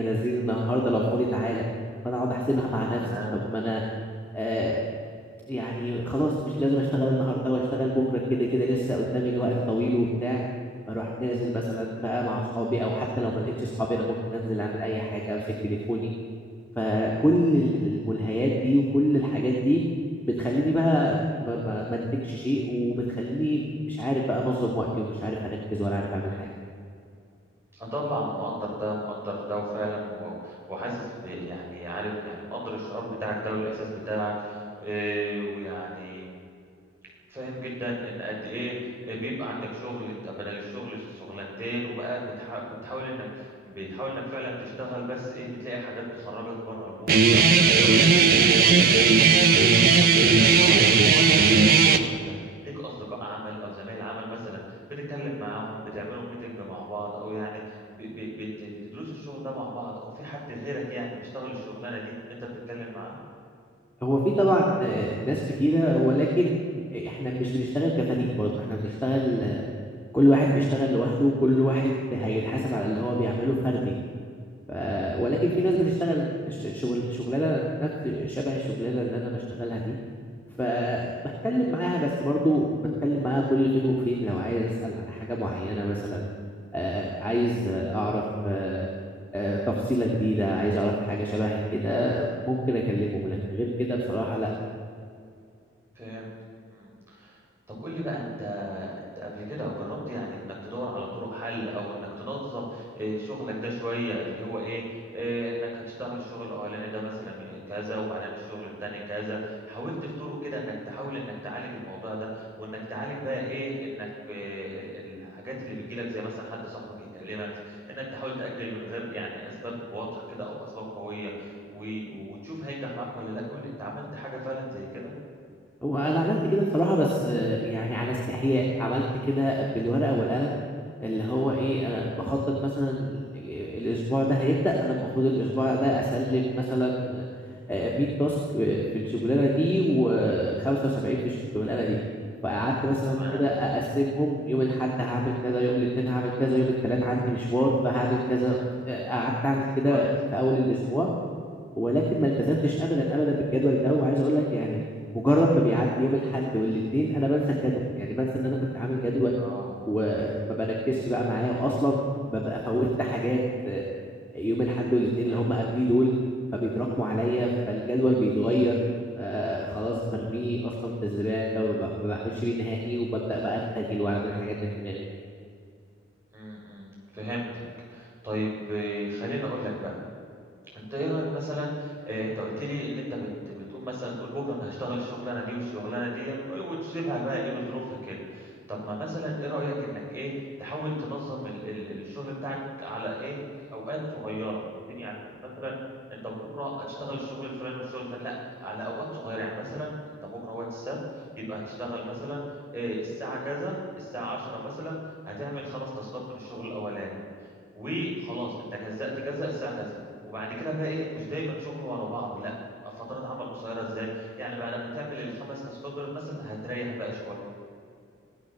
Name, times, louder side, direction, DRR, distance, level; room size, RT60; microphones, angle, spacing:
voice 1, 0.0-1.6 2.0-3.0 3.3-3.8 4.3-4.8 5.5-10.4 10.9-16.1 16.8-19.8 20.4-25.4 25.7-26.5 64.0-69.6 70.1-73.9 74.7-80.0 80.5-86.2 86.7-88.9 89.3-94.5 125.8-130.6 131.0-137.3 137.7-142.0 142.4-151.1 151.8-154.8 155.1-159.3 159.9-163.8 164.3-166.1 166.5-168.8 169.2-175.0, equal, 10° left, -3 dB, 2.7 m, -26 dB
voice 2, 2.9-3.4 11.7-11.8 26.3-26.5 27.7-36.3 37.3-52.3 52.6-54.8 55.1-62.4 62.7-63.2 74.8-75.2 87.7-87.8 96.0-96.3 96.7-97.4 97.7-104.8 105.1-125.1 131.9-132.1 143.0-143.4 149.8-150.0 159.4-160.0 165.2-165.5 167.5-167.7 174.3-174.5 176.3-179.9 180.7-195.7 196.1-198.3 198.6-199.9 200.2-202.4 202.7-205.0 205.2-207.2 207.7-212.5 212.8-217.3, equal, 15° right, -4 dB, 7.5 m, -34 dB
Guitar, 47.1-52.0, right 5 dB, 50° right, 1.4 m, -17 dB
26.0 x 17.0 x 7.9 m, 2.3 s
head